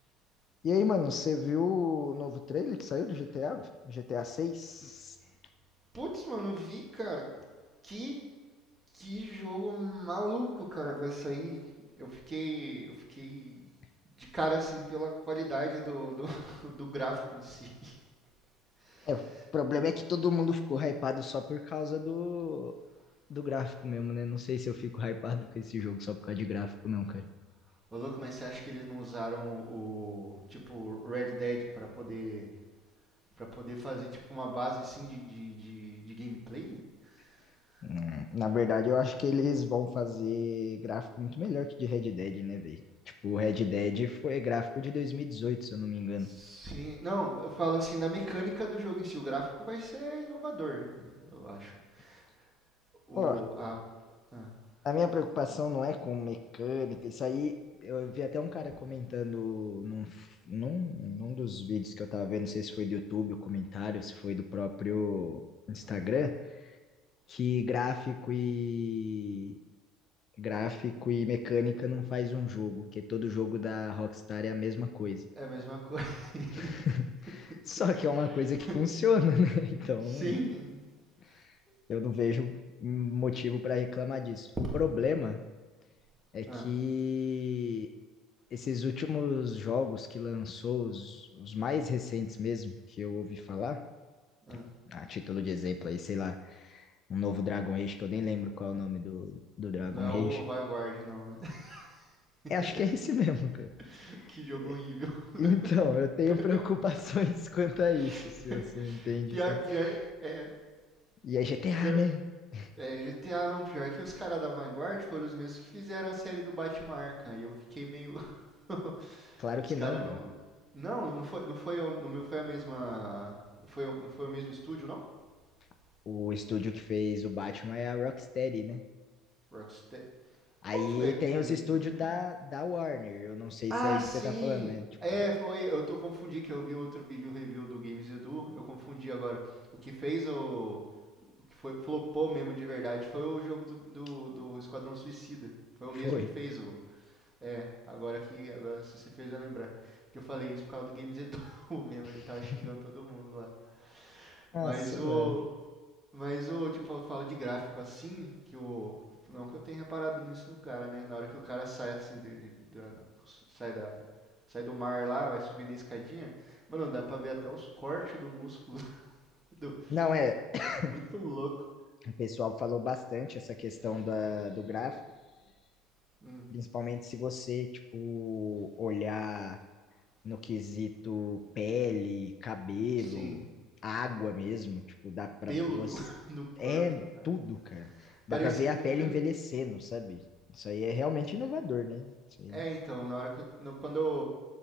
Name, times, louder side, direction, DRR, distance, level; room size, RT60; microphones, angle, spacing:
voice 1, 0.6-5.2 19.1-19.3 19.5-22.7 23.3-27.3 37.8-42.8 43.2-46.3 53.2-53.4 54.8-57.6 57.8-66.8 67.3-69.6 70.4-75.2 76.5-80.4 81.2-81.6 81.9-84.5 84.7-85.4 86.3-87.9 88.5-93.8 94.5-94.6 94.9-100.4 102.5-103.7 104.0-104.7 105.4-109.6 111.2-112.2 112.5-112.7 119.4-120.2 126.1-128.8 130.6-134.0 134.4-134.8 145.9-146.3 152.4-152.7 154.5-155.3 169.9-171.0 172.0-175.0 176.5-179.6 180.2-183.4 183.8-186.0 186.6-190.2 190.5-192.6, left 6 dB, 45° left, 7 dB, 0.5 m, -33 dB
voice 2, 5.9-7.3 7.8-8.2 8.9-11.6 12.0-13.7 14.2-17.9 18.8-19.1 27.9-32.5 33.4-36.8 37.1-37.3 37.7-37.8 46.2-52.2 53.1-53.7 54.3-54.5 65.8-66.0 75.4-76.8 78.7-78.8 80.1-80.8 84.6-84.7 86.5-86.7 94.5-94.7 99.9-102.1 103.8-105.5 108.0-108.2 108.5-110.5 111.8-112.0 112.8-118.4 118.7-119.5 119.8-120.3 120.7-123.4 123.7-125.0 129.5-130.0 130.7-132.1 133.7-134.7 135.0-139.4 139.8-140.8 141.5-145.5 145.8-146.7 147.4-153.5 153.8-155.5 156.1-158.9 159.3-162.9 163.3-164.0 164.5-169.1 169.6-170.0 170.7-171.5 176.2-176.5 183.0-183.4 185.5-186.8 187.9-189.1 192.5-194.2, right 1 dB, 20° right, -1 dB, 2.0 m, -37 dB
7.1 x 4.4 x 5.2 m, 1.4 s
supercardioid pair, 85°, 0 cm